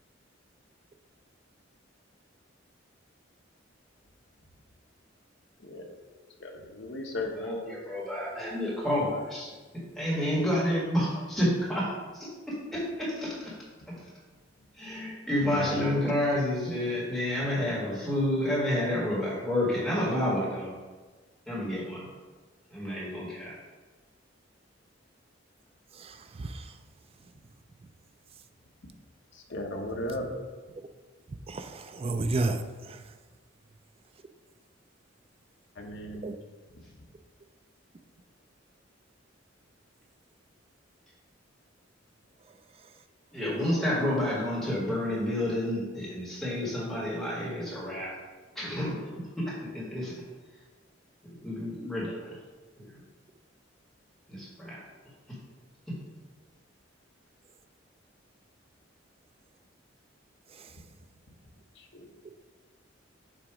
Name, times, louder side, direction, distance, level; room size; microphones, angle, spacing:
voice 1, 6.4-7.7 15.4-15.9 29.3-30.2 35.8-36.2 61.8-62.1, left 1 dB, 65° left, 0.9 m, -36 dB
voice 2, 7.4-9.5 9.7-13.5 13.9-14.0 14.8-20.7 21.5-22.1 22.7-23.6 43.3-48.1 48.6-48.9 49.4-50.1 51.4-52.3 52.8-53.0 54.3-54.8, left 1 dB, ahead, 1.8 m, -30 dB
voice 3, 25.9-26.8 27.1-27.3 27.8-27.9 31.3-33.2 36.2-36.4 42.4-43.0 60.5-60.9 62.2-62.3, right 2 dB, 30° right, 0.4 m, -34 dB
7.5 x 2.9 x 4.9 m
head